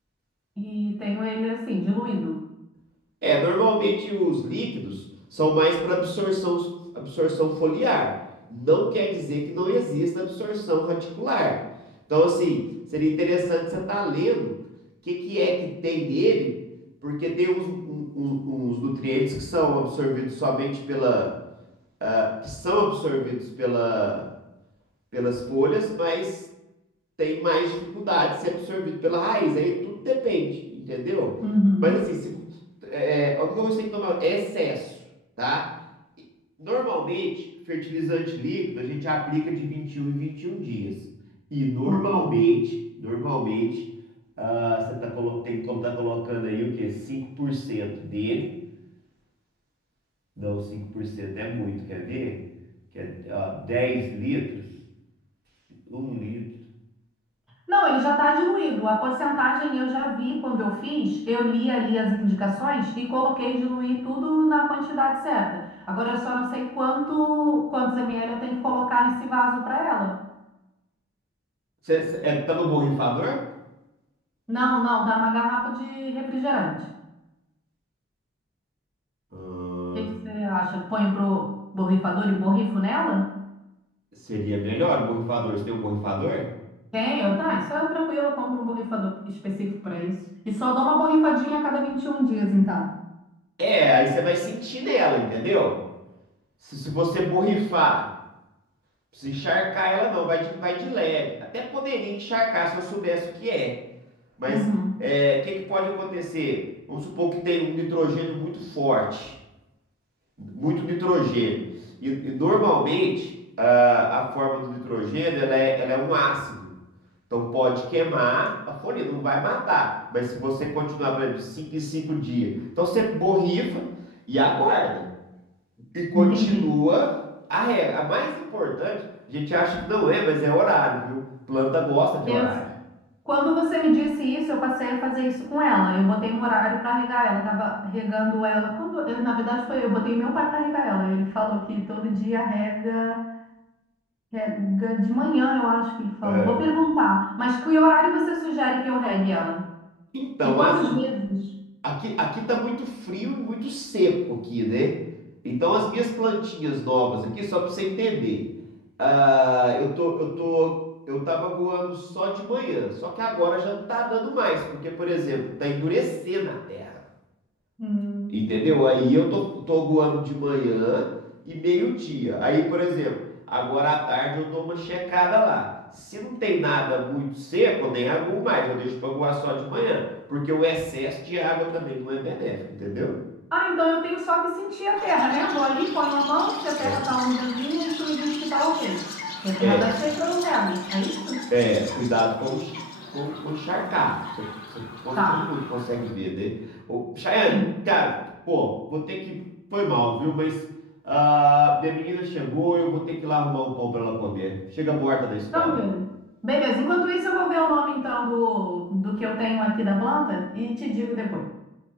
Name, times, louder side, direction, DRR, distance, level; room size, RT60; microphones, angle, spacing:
voice 1, 0.6-2.4 31.4-32.0 41.8-42.4 57.7-70.1 74.5-76.8 79.9-83.3 86.9-92.9 104.5-105.0 126.1-126.6 132.3-132.5 133.3-143.2 144.3-149.6 150.4-151.5 167.8-168.5 183.5-189.0 189.4-191.5 195.2-195.4 197.5-197.7 205.5-206.1 206.4-211.4, left 1 dB, 5° right, -6 dB, 0.8 m, -24 dB
voice 2, 3.2-5.0 5.3-6.7 6.9-8.1 8.5-11.6 12.1-12.6 12.9-14.5 15.1-16.5 17.0-21.3 22.0-24.3 25.1-26.3 27.2-31.3 31.8-32.4 32.8-34.9 35.4-35.6 36.6-40.9 41.5-43.8 44.4-48.5 50.4-52.3 52.9-54.5 55.9-56.4 71.8-73.4 79.3-80.1 84.3-86.5 93.6-95.8 96.6-98.1 99.2-103.7 104.4-104.6 105.0-106.6 106.9-109.3 110.4-111.6 112.0-116.7 117.3-123.8 124.3-125.0 125.9-127.2 127.5-129.0 129.3-131.2 131.5-132.6 146.2-146.6 150.1-150.7 151.8-154.9 155.4-158.4 159.0-160.7 161.1-166.9 168.3-171.1 171.5-173.1 173.5-175.7 176.1-180.0 180.3-183.1 186.8-187.0 189.6-189.8 191.5-192.8 193.1-194.4 194.7-198.1 198.5-199.4 199.7-200.6 201.0-205.7, equal, 50° right, -2 dB, 1.1 m, -24 dB
Chirp tweet, 185.0-196.1, left 3 dB, 45° left, 0.6 m, -37 dB
5.8 x 2.9 x 2.3 m, 0.86 s
head